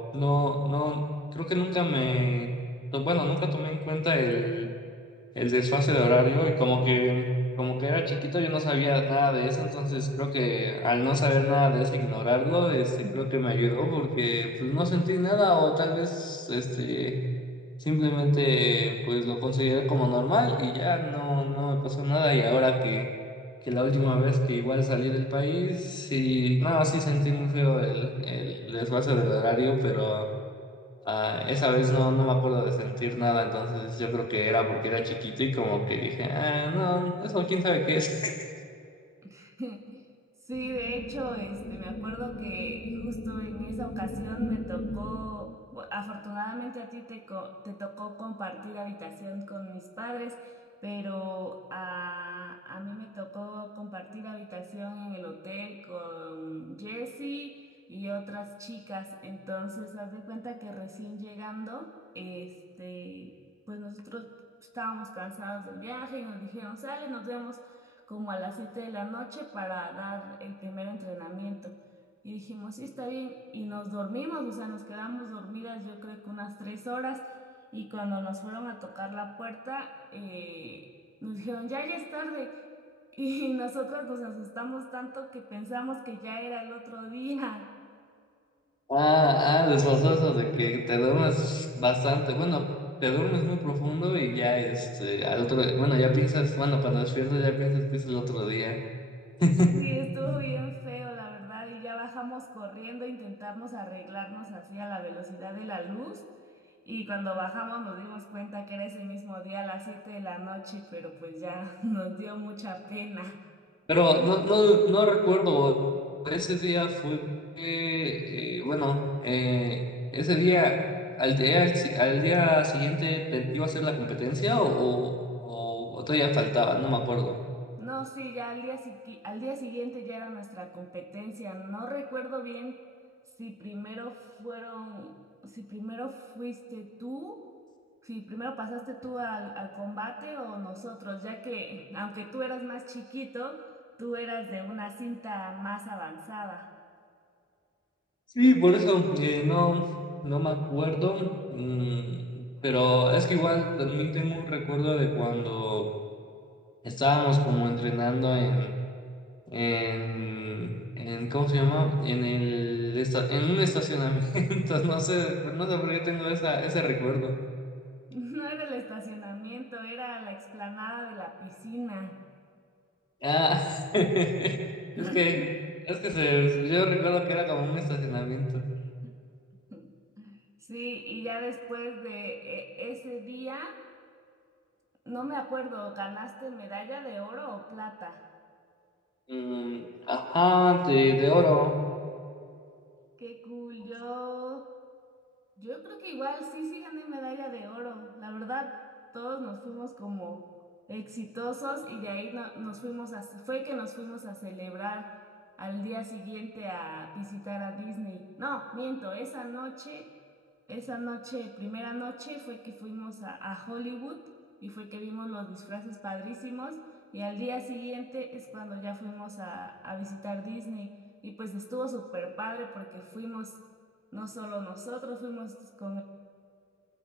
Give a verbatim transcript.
No, no, creo que nunca me, pues bueno, nunca tomé en cuenta el, el desfase de horario y como que, como que era chiquito yo no sabía nada de eso, entonces creo que al no saber nada de eso, ignorarlo, este, creo que me ayudó porque pues no sentí nada o tal vez, este, simplemente pues lo consideré como normal y ya no, no me pasó nada y ahora que, que la última vez que igual salí del país, sí, no, sí sentí muy feo el, el desfase del horario, pero ah, esa vez no, no me acuerdo de sentir nada, entonces yo creo que era porque era chiquito y como que dije, ah, no, eso quién sabe qué es. Sí, de hecho, este, me acuerdo que justo en esa ocasión me tocó, bu- afortunadamente a ti te, co- te tocó compartir habitación con mis padres, pero a, a mí me tocó compartir habitación en el hotel con Jessie y otras chicas. Entonces, haz de cuenta que recién llegando, este, pues nosotros estábamos cansados del viaje y nos dijeron, sale, nos vemos como a las siete de la noche para dar el primer entrenamiento. Y dijimos, sí, está bien. Y nos dormimos, o sea, nos quedamos dormidas yo creo que unas tres horas. Y cuando nos fueron a tocar la puerta, eh, nos dijeron, ya, ya es tarde. Y nosotros nos asustamos tanto que pensamos que ya era el otro día. Ah, ah, les pasó eso de que te duermes bastante, bueno, te duermes muy profundo y ya, este, al otro, bueno, ya piensas, bueno, cuando despiertas ya piensas que es el otro día. Sí, estuvo bien feo, la verdad, y ya bajamos corriendo, intentamos arreglarnos así a la velocidad de la luz, y cuando bajamos nos dimos cuenta que era ese mismo día a las siete de la noche, pero pues ya nos dio mucha pena. Pero no, no, no recuerdo, ese día fue, eh, bueno, eh, ese día, al día, al día siguiente, te iba a hacer la competencia o, o, o todavía faltaba, no me acuerdo. No, sí, ya al día, siqui- al día siguiente ya era nuestra competencia. No recuerdo bien si primero fueron, si primero fuiste tú, si primero pasaste tú al, al combate o nosotros, ya que aunque tú eras más chiquito, tú eras de una cinta más avanzada. Sí, por eso eh, no, no me acuerdo, mm, pero es que igual también tengo un recuerdo de cuando estábamos como entrenando en, en, en ¿cómo se llama? En el, esta- en un estacionamiento, no sé, no sé por qué tengo esa, ese recuerdo. No era el estacionamiento, era la explanada de la piscina. Ah, es que, es que se, yo recuerdo que era como un estacionamiento. Sí, y ya después de eh, ese día, no me acuerdo, ¿ganaste medalla de oro o plata? Mm, ajá, de, de oro. Qué cool, yo, yo creo que igual sí, sí gané medalla de oro. La verdad, todos nos fuimos como exitosos y de ahí no- nos fuimos a, fue que nos fuimos a celebrar al día siguiente a visitar a Disney. No, miento, esa noche, esa noche, primera noche fue que fuimos a, a Hollywood y fue que vimos los disfraces padrísimos y al día siguiente es cuando ya fuimos a, a visitar Disney y pues estuvo súper padre porque fuimos no solo nosotros, fuimos con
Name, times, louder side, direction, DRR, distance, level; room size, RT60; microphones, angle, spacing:
voice 1, 0.1-1.0 1.3-2.5 2.9-4.7 5.4-17.2 17.9-23.1 23.6-30.3 31.0-38.4 88.9-92.7 93.0-98.8 99.4-99.8 100.2-100.4 113.9-115.8 116.2-117.2 117.6-119.8 120.1-120.8 121.2-127.4 148.4-149.8 150.2-155.9 156.8-158.7 159.5-167.4 173.2-174.6 175.0-175.5 175.9-178.6 189.3-191.7, left 1 dB, 20° left, 4 dB, 2.2 m, -26 dB
voice 2, 39.2-40.1 40.5-50.6 50.8-57.6 57.9-62.5 62.8-63.3 63.7-64.3 64.7-71.7 72.2-77.3 77.7-80.9 81.2-82.6 83.2-87.6 99.7-106.2 106.9-113.4 127.8-132.8 133.4-135.1 135.4-137.4 138.0-143.6 144.0-146.7 168.1-172.2 175.0-175.5 179.0-179.2 179.7-179.9 180.2-180.4 180.7-183.8 185.1-188.2 193.2-194.6 195.6-198.7 199.1-200.4 200.9-205.1 205.6-210.1 210.7-214.2 214.6-216.8 217.1-220.9 221.2-223.5 224.1-226.0, right 1 dB, 15° right, 4 dB, 2.2 m, -38 dB
sound 1, 40.5-45.6, left 1 dB, 45° left, 1.6 m, -36 dB
27.5 x 15.0 x 9.4 m, 2.5 s
head